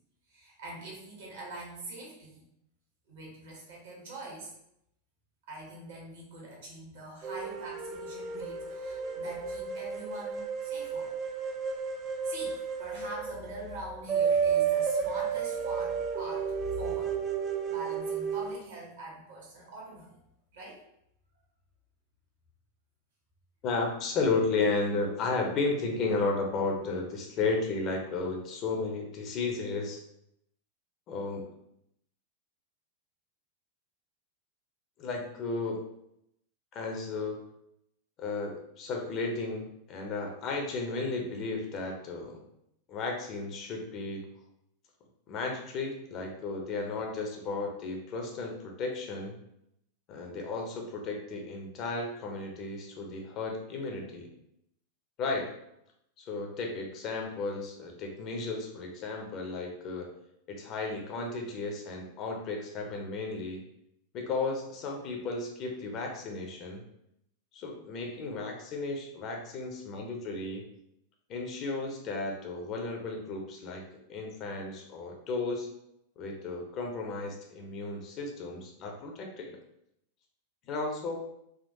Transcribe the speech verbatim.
And if we can align safety with respect and choice, I think then we could achieve the high vaccination rates that keep everyone safer. See, perhaps the middle ground here is the smartest path path forward, balancing public health and personal autonomy, right? Absolutely, and uh, I have been thinking a lot about uh, this lately, like uh, with so many diseases. Um, like uh, as uh, uh, circulating, and uh, I genuinely believe that uh, vaccines should be mandatory. Like uh, they are not just about the personal protection, and they also protect the entire communities through the herd immunity, right? So take examples, uh, take measles for example, like uh, it's highly contagious and outbreaks happen mainly because some people skip the vaccination. So making vaccination vaccines mandatory ensures that uh, vulnerable groups like infants or those with uh, compromised immune systems are protected. And also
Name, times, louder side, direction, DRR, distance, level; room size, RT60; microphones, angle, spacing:
voice 1, 0.3-2.4 3.1-4.5 5.5-11.1 12.2-17.2 17.7-20.2 20.5-20.8, right 1 dB, 60° right, -2 dB, 1.2 m, -43 dB
sound 1, 7.2-18.6, right 6 dB, 30° right, 0.4 m, -32 dB
voice 2, 23.6-30.0 31.1-31.5 35.0-35.8 36.7-37.4 38.2-42.4 42.9-44.3 45.3-49.4 50.1-54.3 55.2-55.5 56.2-60.1 60.5-63.6 64.1-66.8 67.5-70.6 71.3-73.8 74.1-75.7 76.2-79.6 80.7-81.2, left 3 dB, 35° left, 2 dB, 0.6 m, -34 dB
3.5 x 2.4 x 2.7 m, 0.78 s
figure-of-eight pair, 90°, 0 cm